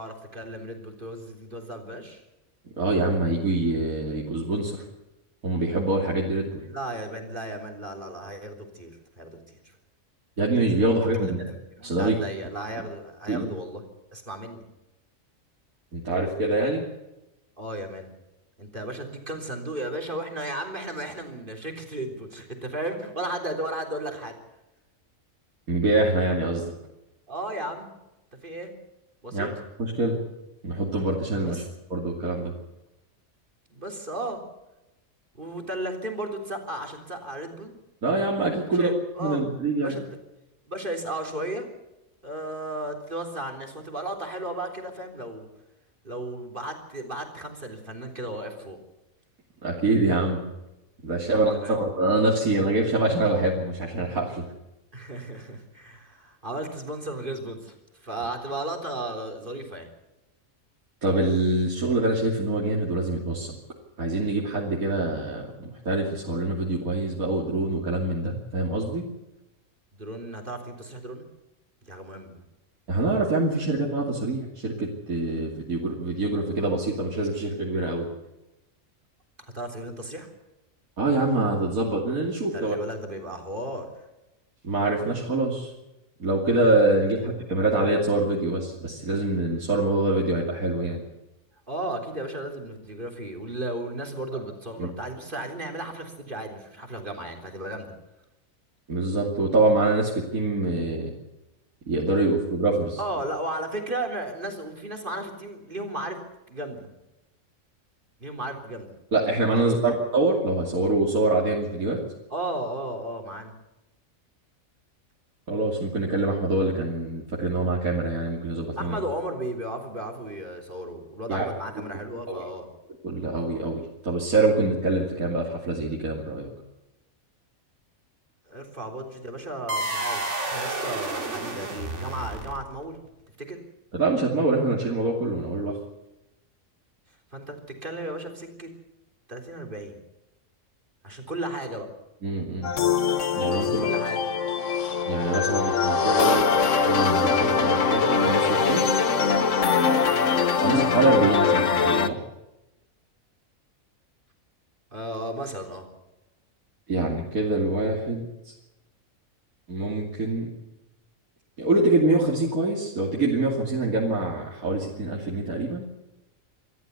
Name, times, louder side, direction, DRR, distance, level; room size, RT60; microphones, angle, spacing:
voice 1, 0.0-2.2 6.7-9.4 11.2-11.4 11.8-13.8 14.1-14.6 17.6-18.1 18.6-24.4 27.3-27.9 28.4-28.7 29.2-29.5 31.4-31.7 33.7-34.4 35.4-37.7 38.7-39.4 39.8-40.0 40.7-41.7 42.2-45.5 46.0-48.8 51.3-51.8 54.9-59.9 69.9-71.3 71.8-72.4 79.5-80.3 82.5-83.9 87.2-87.3 91.7-97.9 103.0-106.2 106.5-106.9 108.2-108.9 109.5-110.0 112.3-113.5 118.8-122.7 128.5-133.0 133.4-133.6 137.3-138.7 139.3-140.0 141.0-141.9 143.6-144.3 150.1-150.3 154.9-155.9, right 1 dB, 35° right, 3 dB, 3.9 m, -34 dB
voice 2, 2.8-4.8 5.4-6.6 10.4-11.4 11.8-12.2 13.3-13.5 15.9-16.8 25.7-26.7 29.3-29.5 29.8-30.2 30.6-31.6 31.9-32.5 38.0-38.9 39.2-40.0 49.6-50.4 51.0-54.5 61.0-63.5 64.0-69.1 72.9-78.1 81.0-82.7 84.6-85.7 86.2-91.0 94.8-94.9 98.9-101.1 101.9-103.0 109.1-112.0 115.5-119.0 121.3-121.5 121.8-121.9 122.3-122.5 123.0-126.5 133.9-135.8 142.2-142.7 143.3-143.9 145.0-146.5 146.8-148.9 150.6-152.2 156.9-158.5 159.7-160.5 161.6-165.8, right 2 dB, 90° right, -3 dB, 3.3 m, -25 dB
sound 1, 129.7-132.8, right 2 dB, 55° right, 2.9 m, -30 dB
sound 2, 142.6-152.1, left 6 dB, 65° left, 1.5 m, -22 dB
25.0 x 14.0 x 8.3 m, 0.96 s
omnidirectional pair, 1.4 m